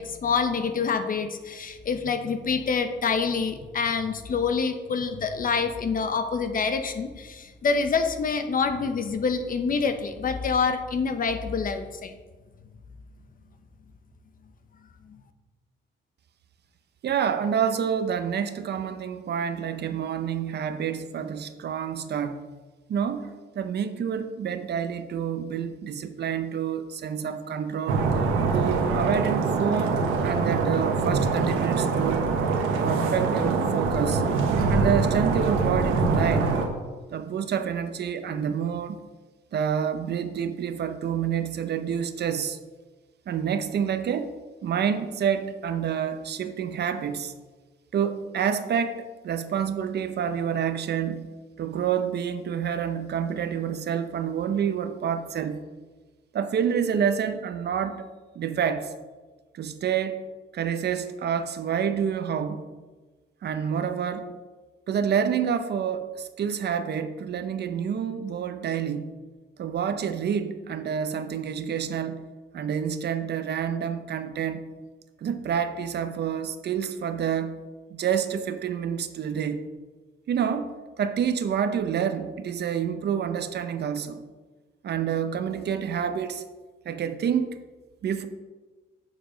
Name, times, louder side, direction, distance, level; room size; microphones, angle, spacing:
voice 1, 0.0-12.1 15.1-15.2, left 5 dB, 45° left, 0.9 m, -26 dB
voice 2, 17.0-22.4 22.9-28.1 28.5-32.3 32.8-34.2 34.7-36.5 37.1-39.0 39.5-42.6 43.3-44.3 44.6-47.3 47.9-51.3 51.6-55.6 56.3-58.9 59.5-60.2 60.5-62.6 63.4-64.3 64.9-69.1 69.6-72.2 72.5-74.7 75.2-77.6 77.9-79.7 80.3-84.2 84.8-86.4 86.8-87.6 88.0-88.3, right 8 dB, 55° right, 0.7 m, -28 dB
sound 1, 27.9-36.7, right 4 dB, 90° right, 1.3 m, -24 dB
7.2 x 7.0 x 5.1 m
cardioid pair, 90°, 20 cm